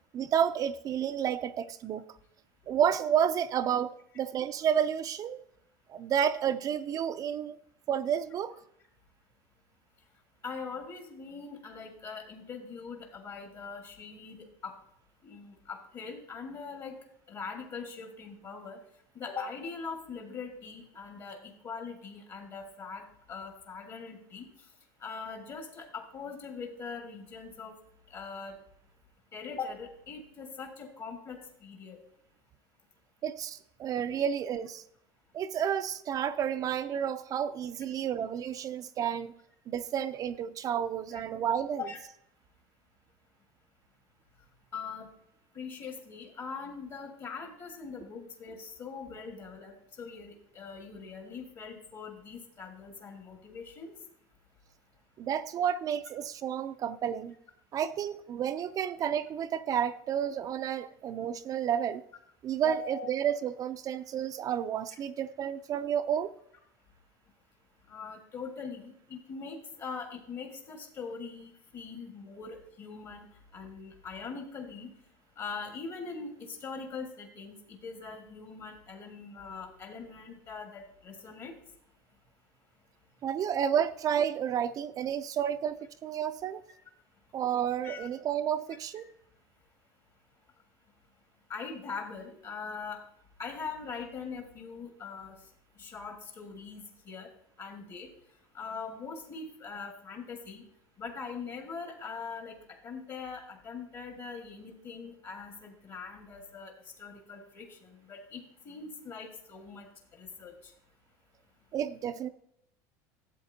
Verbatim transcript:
without it feeling like a textbook. What was it about the French Revolution that uh, drew you in for this book? I always been uh, like uh, intrigued by the sheer up, mm, uphill and uh, like radical shift in power. The ideal of liberty and uh, equality and uh, frag, uh, fraternity, uh, just opposed with the regions of uh, territory. It's such a complex period. It's uh, really is. It's a stark reminder of how easily revolutions can descend into chaos and violence. uh, preciously, and the characters in the books were so well developed. So you, uh, you really felt for these struggles and motivations. That's what makes a strong compelling. I think when you can connect with the characters on an emotional level, even if their circumstances are vastly different from your own. Uh, totally, it makes uh, it makes the story feel more human and ironically. Uh, even in historical settings, it is a human element, uh, element uh, that resonates. Have you ever tried writing any historical fiction yourself? Or any kind of fiction? I dabble. Uh, I have written a few uh, s- short stories here and there, uh, mostly uh, fantasy. But I never uh, like attempted attempted uh, anything as a grand as a historical fiction. But it seems like so much research. It definitely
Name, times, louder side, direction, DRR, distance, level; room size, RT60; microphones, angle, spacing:
voice 1, 0.1-2.0 2.7-5.4 5.9-7.6 7.9-8.5 33.2-34.8 35.3-39.3 39.7-41.8 55.2-57.3 57.7-62.0 62.4-66.3 83.2-86.6 87.3-89.1 111.7-112.3, right 9 dB, 40° right, 11 dB, 0.4 m, -31 dB
voice 2, 10.4-14.7 15.2-17.0 17.3-18.8 19.1-24.5 25.0-27.7 28.1-28.6 29.3-32.0 41.1-41.3 41.8-42.0 44.7-45.1 45.5-53.9 62.6-63.0 67.9-73.2 73.5-74.9 75.4-81.5 87.8-88.1 88.7-88.8 91.5-93.0 93.4-95.4 95.8-97.3 97.6-98.1 98.5-100.6 101.0-102.6 102.8-106.7 107.0-109.9 110.2-110.7, left 5 dB, 45° left, 2 dB, 1.7 m, -42 dB
12.0 x 7.9 x 2.7 m, 0.72 s
supercardioid pair, 115°, 10 cm